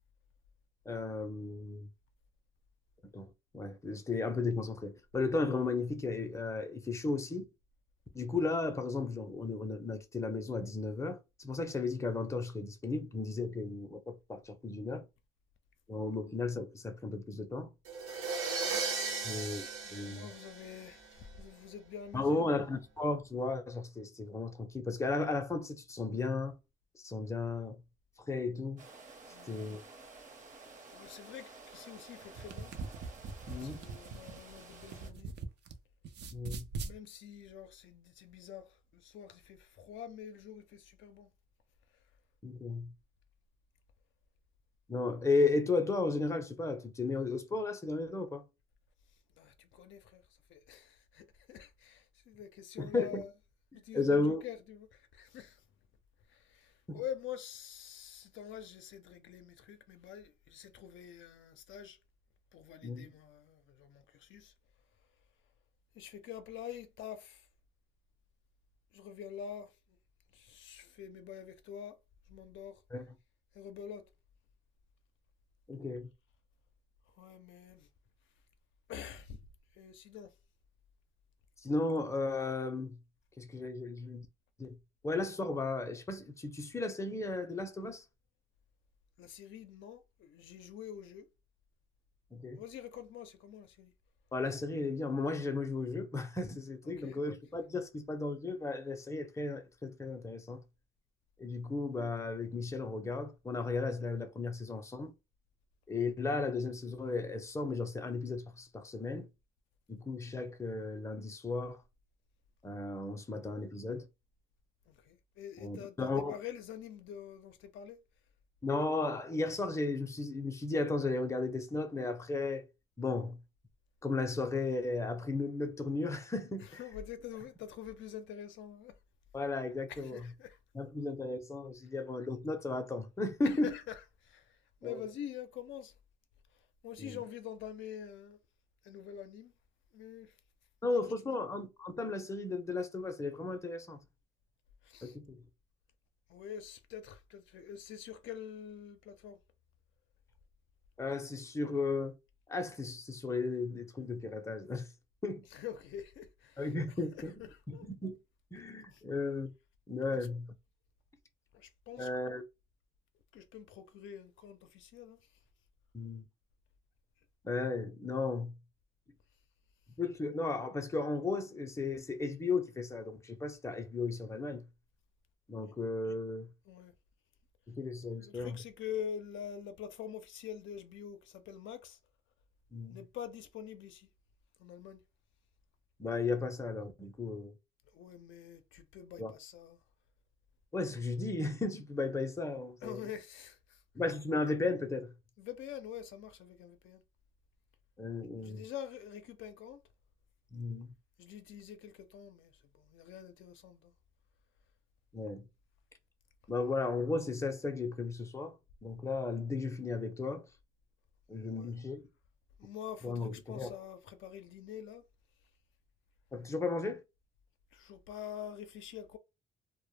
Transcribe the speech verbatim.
Euh, Attends, ouais, j'étais un peu déconcentré. Ouais, le temps est vraiment magnifique, et, euh, il fait chaud aussi. Du coup, là, par exemple, genre, on, est- on a, on a quitté la maison à dix-neuf heures. C'est pour ça que je t'avais dit qu'à vingt heures, je serais disponible. Tu me disais qu'on ne va pas partir plus d'une heure. Bon, au final, ça, ça a pris un peu plus de temps. Et, Ah, et- vous avez... Vous vous êtes bien En amusé, haut, on a non? fait le sport, tu vois. Genre, c'était c'était vraiment tranquille. Parce qu'à la, à la fin, tu sais, tu te sens bien, tu te sens bien frais et tout. C'était. C'est vrai qu'ici aussi il fait très beau. C'est- Mhm. On a de belles journées. Mhm. Même si, genre, c'est c'est bizarre. Le soir il fait froid, mais le jour il fait super bon. Ok. Non. Et, et toi, toi, en général, je sais pas, tu t'es mis au, au sport là ces derniers temps ou pas? Bah, tu me connais, frère, ça fait. C'est la question là. J'utilise mon J'avoue. joker, tu vois. Ouais, moi, ces temps-là, j'essaie de régler mes trucs, mes bails. J'essaie de trouver un stage pour valider Mhm. moi, genre, mon cursus. Et je fais que apply, taf. Je reviens là, je fais mes bails avec toi, je m'endors Ouais. et rebelote. Ok. Ouais, mais. Et sinon, Sinon, euh, qu'est-ce que j'allais j'allais- je voulais dire? Ouais, là ce soir, on va. Je sais pas si tu, tu suis la série euh, de Last of Us? la série, non. J'ai joué au jeu. Ok. Vas-y, raconte-moi, c'est comment la série? Bah, la série, elle est bien. Moi, j'ai jamais joué au jeu. C'est ce truc. Ok, Donc, ouais, je peux pas te dire ce qui se passe dans le jeu. Bah, la série est très, très, très intéressante. Et du coup, bah, avec Michel, on regarde. On a regardé la, la première saison ensemble. Et là, la deuxième saison, elle, elle sort, mais genre, c'est un épisode par, par semaine. Du coup, chaque euh, lundi soir, euh, on se matin un épisode. ok. Et et t'as, t'as On- démarré les animes de- dont je t'ai parlé? Non, hier soir, j'ai- je me suis, je me suis dit, attends, j'allais regarder Death Note, mais après, bon, comme la soirée a pris une une autre tournure, On va dire que t'as trouvé, t'as trouvé plus intéressant. voilà, exactement. Un plus intéressant, je me suis dit, ah bon, Death Note, ça va attendre. Mais Ouais. vas-y, hein, commence. Moi aussi, j'ai Mm. envie d'entamer euh, un nouvel anime. Mais Non, franchement, en- entame la série de, de Last of Us, elle est vraiment intéressante. Pas du tout. ouais, c'est peut-être, peut-être. euh, C'est sur quelle plateforme? Euh, c'est sur, euh, ah, c'est c'est sur les, les trucs de piratage. Ok. Ok. Euh, ouais. Je pense Euh, que je peux me procurer un compte officiel, hein. ouais, non. Peut- Non, alors, parce qu'en gros, c'est c'est H B O qui fait ça. Donc, je sais pas si tu as H B O ici en Allemagne. Donc, euh, Ouais. c'est que les séries Le truc, c'est que la, la plateforme officielle de H B O qui s'appelle Max n'est pas disponible ici, en Allemagne. bah, il n'y a pas ça alors. Du coup, euh, Ouais, mais tu peux tu vois. bypass ça. Ouais, c'est ce que je dis. Tu peux bypass ça. on- ça- Ouais. Bah, si tu mets un V P N, peut-être. V P N, ouais, ça marche avec un V P N. Euh, J'ai euh, déjà ré- récupéré un compte. hmm, Je l'ai utilisé quelques temps, mais c'est bon. Il n'y a rien d'intéressant dedans. ouais. Bah, voilà, en gros, c'est ça, c'est ça que j'ai prévu ce soir. Donc là, dès que je finis avec toi, je vais me Ouais. doucher. Moi, Pour me faudrait que je pense récupérer. à préparer le dîner, là. T'as toujours pas mangé? Toujours pas réfléchi à quoi.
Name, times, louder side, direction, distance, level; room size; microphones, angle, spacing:
voice 1, 0.9-1.9 3.0-7.5 8.1-15.1 15.9-17.7 19.2-20.3 22.1-26.5 26.9-27.8 28.3-28.9 29.5-29.8 33.5-33.8 36.3-36.7 42.4-42.9 44.9-48.5 52.8-53.2 53.7-54.4 56.9-57.0 62.8-63.1 72.9-73.0 75.7-76.1 81.6-83.0 83.4-84.3 84.6-84.8 85.0-88.0 92.3-92.6 94.3-100.6 101.4-105.1 105.9-109.3 109.9-111.8 112.6-114.1 115.6-116.3 118.6-122.6 123.0-123.4 124.0-126.8 129.3-130.2 130.7-133.7 134.8-135.0 137.0-137.2 140.8-144.0 145.0-145.4 151.0-152.1 152.5-154.9 155.2-155.4 156.6-158.2 158.5-159.5 159.9-160.5 162.0-162.4 165.9-166.3 167.4-168.5 170.0-174.7 175.5-176.5 177.7-178.6 182.7-183.0 186.0-187.5 189.2-189.3 190.7-193.1 193.9-195.1 198.0-198.6 200.5-200.9 205.1-205.5 206.5-208.6 208.8-210.5 211.3-212.0 213.0-213.7 216.3-217.0, left 3 dB, 15° left, 0.5 m, -35 dB
sound 1, 17.9-21.1, right 4 dB, 80° right, 1.0 m, -36 dB
voice 2, 19.8-22.6 29.3-29.7 30.9-32.7 33.6-35.3 36.8-41.3 49.4-50.2 50.5-53.3 53.7-55.6 56.3-62.0 62.5-64.5 65.9-67.5 68.9-69.7 70.3-72.0 72.3-72.8 73.5-74.1 77.2-77.9 78.9-79.4 79.7-80.3 89.2-91.3 92.6-93.9 96.8-97.2 114.9-118.0 126.6-129.0 129.9-130.6 133.4-135.9 136.8-138.4 138.8-139.5 139.9-140.4 141.3-141.4 144.8-145.2 146.3-149.4 155.5-156.7 157.7-157.9 158.9-159.0 160.1-160.3 161.5-162.1 163.3-165.2 176.7-176.9 178.2-182.0 182.9-184.1 184.6-185.0 187.9-189.8 192.8-193.8 195.4-197.0 198.4-199.8 201.2-203.9 211.5-211.7 212.6-215.0 217.7-219.2, left 9 dB, 75° left, 0.4 m, -46 dB
sound 2, 28.8-35.1, right 3 dB, 40° right, 0.8 m, -53 dB
sound 3, 32.2-35.7 36.0-37.0, right 4 dB, 60° right, 0.5 m, -42 dB
2.1 x 2.0 x 3.1 m
cardioid pair, 90°, 20 cm